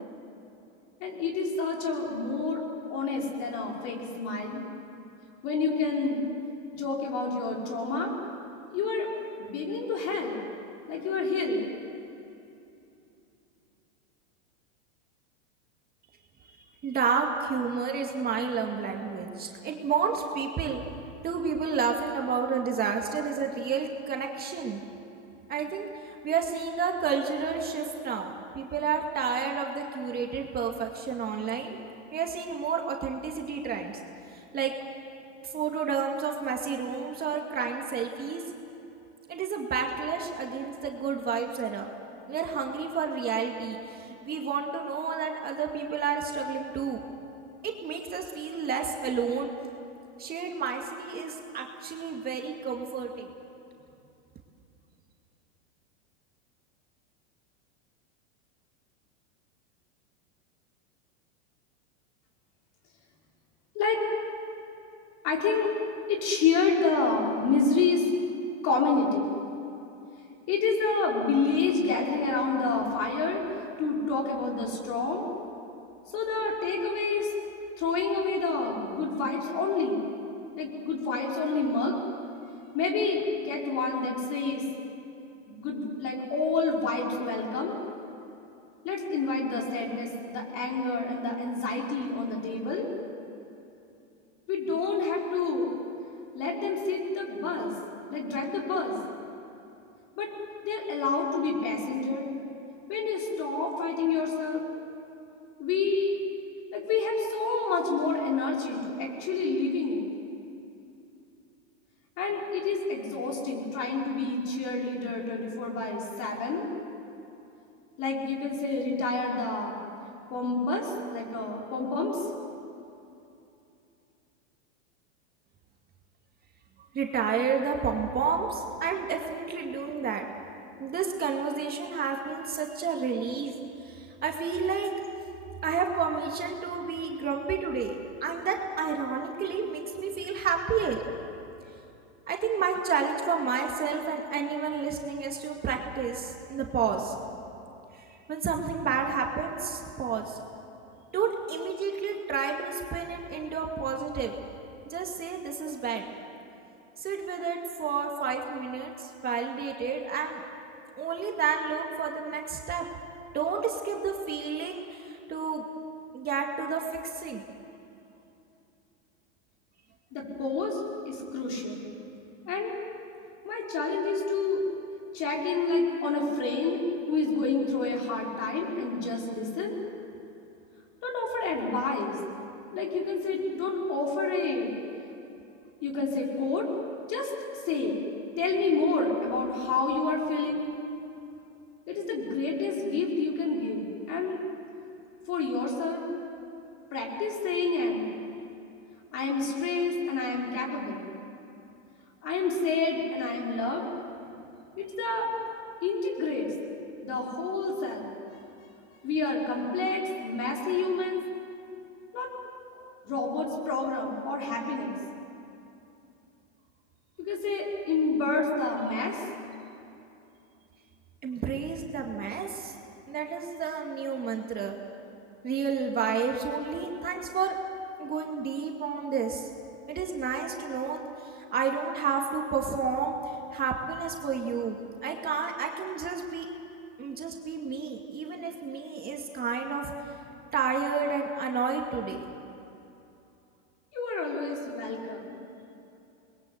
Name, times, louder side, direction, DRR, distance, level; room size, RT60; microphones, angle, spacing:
voice 1, 1.0-2.6 2.9-4.6 5.4-6.2 6.7-8.1 8.7-9.1 9.4-10.4 10.9-11.6 63.7-64.0 65.2-65.7 66.1-68.1 68.6-69.3 70.5-73.5 73.8-75.3 76.1-77.3 77.8-80.0 80.6-82.0 82.7-84.6 85.5-87.8 88.8-92.9 94.5-95.7 96.4-97.7 98.1-99.0 100.2-100.3 100.6-102.3 102.9-104.6 105.6-106.2 106.7-110.1 112.2-116.7 118.0-119.8 120.3-122.3 170.1-170.8 171.1-171.9 172.5-172.7 173.4-174.6 175.1-176.8 177.1-179.8 181.0-182.2 182.7-184.7 185.8-186.7 187.1-188.0 188.4-190.7 191.9-194.4 195.3-196.0 196.9-198.1 199.1-201.0 202.2-203.9 204.8-205.3 205.8-206.5 207.0-208.1 209.0-211.2 212.1-212.3 213.0-215.0 217.2-219.2 243.9-245.4, left 4 dB, 45° left, -1 dB, 5.5 m, -29 dB
voice 2, 16.8-20.8 21.2-24.8 25.5-31.8 32.1-34.0 34.3-34.7 35.4-38.4 39.3-41.9 42.3-47.0 47.6-49.5 50.2-53.3 126.9-130.2 130.8-133.5 133.8-134.9 135.6-141.0 142.3-147.1 147.9-150.4 151.1-154.3 154.8-156.1 157.0-160.4 161.0-162.8 163.3-165.6 166.1-167.4 221.2-222.7 223.1-224.8 225.4-227.5 228.0-229.5 229.9-233.2 233.5-236.5 237.0-239.9 240.5-242.3, right 6 dB, 25° right, 2 dB, 2.1 m, -30 dB
28.0 x 21.5 x 8.1 m, 2.8 s
hypercardioid pair, 125°, 35 cm